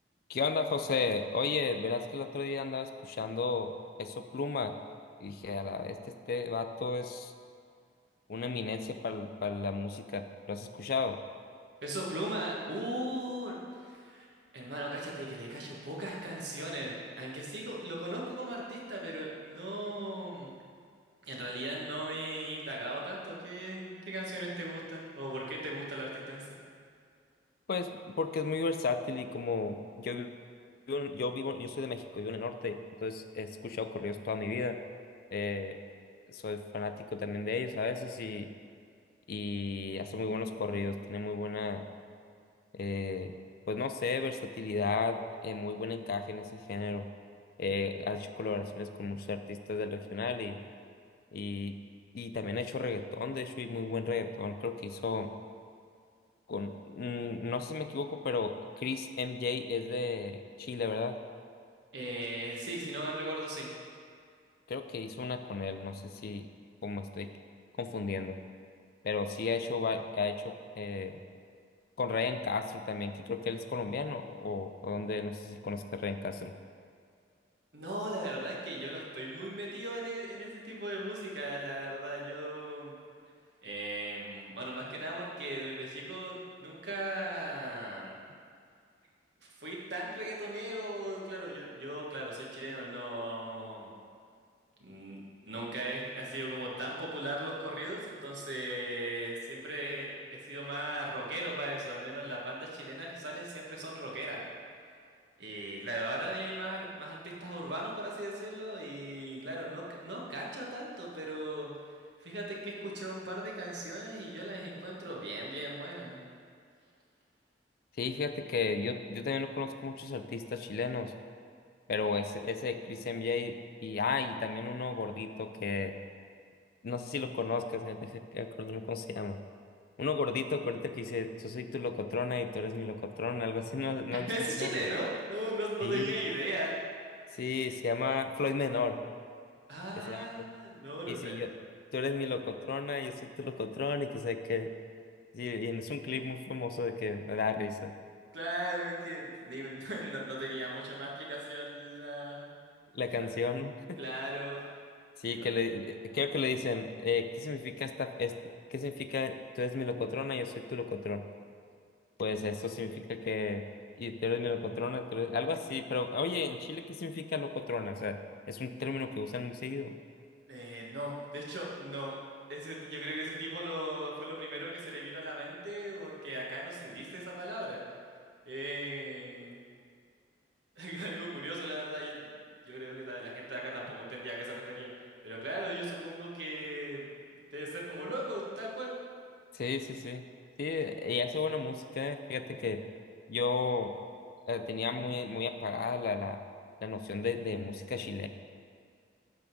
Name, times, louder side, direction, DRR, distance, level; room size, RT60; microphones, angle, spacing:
voice 1, 0.3-4.7 5.2-6.0 6.3-7.3 8.3-11.2 27.7-30.3 30.9-34.8 35.3-35.8 36.3-38.5 39.3-41.8 42.7-43.3 43.7-47.0 47.6-50.6 51.3-51.7 52.1-55.3 56.5-61.2 64.7-66.5 66.8-67.3 67.8-68.4 69.0-71.2 72.0-76.5 118.0-121.1 121.9-125.9 126.8-129.4 130.0-134.3 134.6-134.7 135.8-136.1 137.3-139.0 140.1-140.3 141.1-141.5 141.9-144.7 145.3-147.9 152.9-154.0 155.2-161.2 162.2-163.6 164.0-168.2 168.5-169.9 189.5-190.2 190.6-192.8 193.3-193.9 194.5-196.4 196.8-198.3, left 4 dB, 55° left, 9 dB, 0.4 m, -34 dB
voice 2, 11.8-14.3 14.5-20.6 21.2-26.6 61.9-63.7 77.7-82.9 83.6-88.2 89.4-93.9 94.8-95.2 95.5-104.4 105.4-111.7 112.2-116.2 134.1-136.8 139.7-141.4 148.3-152.5 154.0-154.6 155.3-155.5 170.5-172.2 172.5-177.8 178.4-179.6 180.7-184.9 185.2-187.1 187.5-188.9, right 1 dB, 80° right, -3 dB, 1.4 m, -38 dB
8.6 x 3.6 x 6.1 m, 2.2 s
head